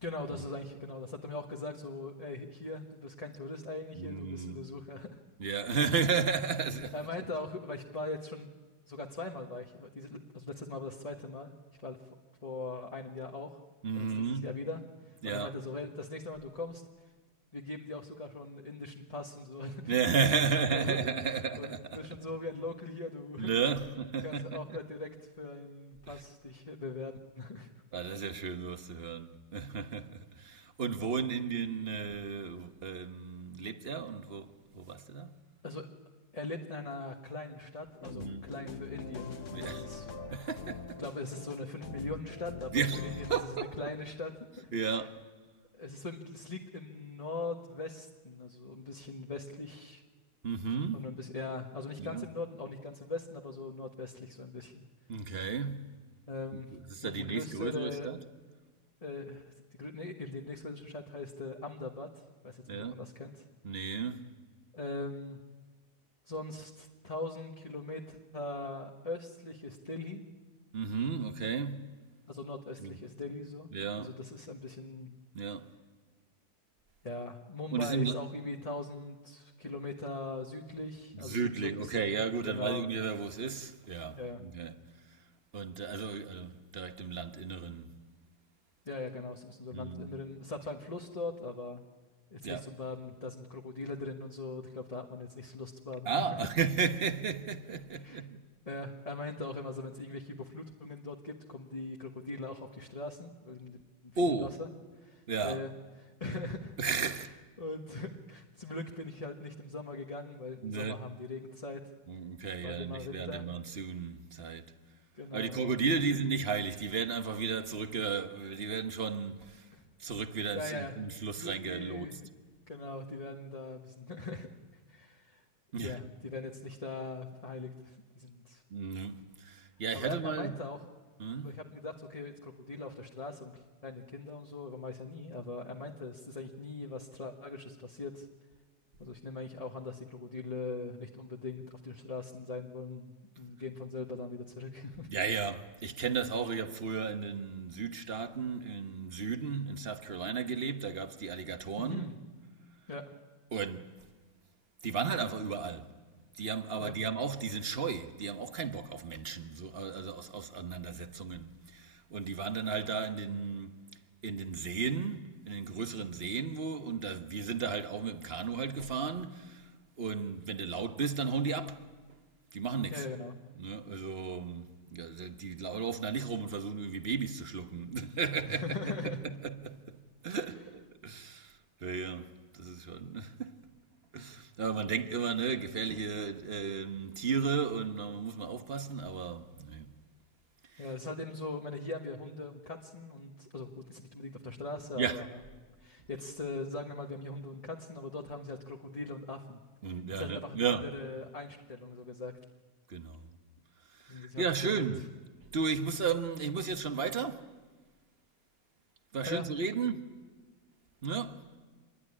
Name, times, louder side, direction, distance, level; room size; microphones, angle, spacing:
voice 1, 0.0-5.2 6.9-8.5 8.9-11.5 11.8-12.0 12.4-13.5 13.9-16.8 17.5-20.0 20.7-21.0 21.6-23.6 24.2-27.7 35.6-35.9 36.3-40.1 41.0-45.0 45.8-50.0 50.9-54.8 56.3-58.1 59.0-63.4 64.7-65.4 66.3-70.2 72.3-75.1 77.0-82.9 84.2-84.4 88.8-91.8 92.3-96.2 98.0-98.3 98.7-104.7 105.0-105.7 106.0-106.7 107.6-111.8 112.6-113.5 115.1-116.0 119.7-119.8 120.5-122.3 122.7-124.5 124.9-125.4 125.8-128.6 129.9-130.8 131.4-138.3 139.0-145.1 151.8-152.1 152.9-153.0 156.8-157.0 172.9-173.3 178.5-179.2 190.8-195.4 195.8-199.6 200.1-202.3 204.1-204.9 209.2-209.5, left 3 dB, 25° left, 1.4 m, -41 dB
voice 2, 3.9-4.7 5.4-6.9 13.8-14.5 15.2-15.5 19.9-22.0 23.4-24.8 26.1-26.2 27.9-35.4 38.1-38.4 39.5-39.9 40.3-41.0 42.7-43.7 44.7-45.2 50.4-51.1 52.0-52.3 55.1-55.8 56.5-58.2 62.7-63.0 63.6-64.2 70.7-71.8 72.8-73.0 73.7-74.1 75.3-75.7 77.7-78.2 81.1-84.8 85.5-87.9 89.7-90.1 92.4-92.7 96.0-98.4 104.2-104.5 105.3-105.6 106.8-107.3 110.6-111.0 112.1-114.6 115.3-119.7 120.0-122.2 125.7-126.0 128.7-130.6 131.2-131.6 145.1-152.1 153.5-153.9 154.8-155.9 156.3-163.7 164.2-169.7 170.0-171.8 172.5-173.0 173.6-183.6 184.1-189.9 190.7-190.8 195.0-195.2 199.8-200.9 202.9-203.2 203.9-205.0 205.5-207.5 209.1-210.1 211.0-211.4, right 5 dB, 40° right, 1.4 m, -34 dB
sound 1, 37.9-43.4, left 5 dB, 50° left, 1.6 m, -43 dB
26.5 x 21.5 x 9.9 m
omnidirectional pair, 1.8 m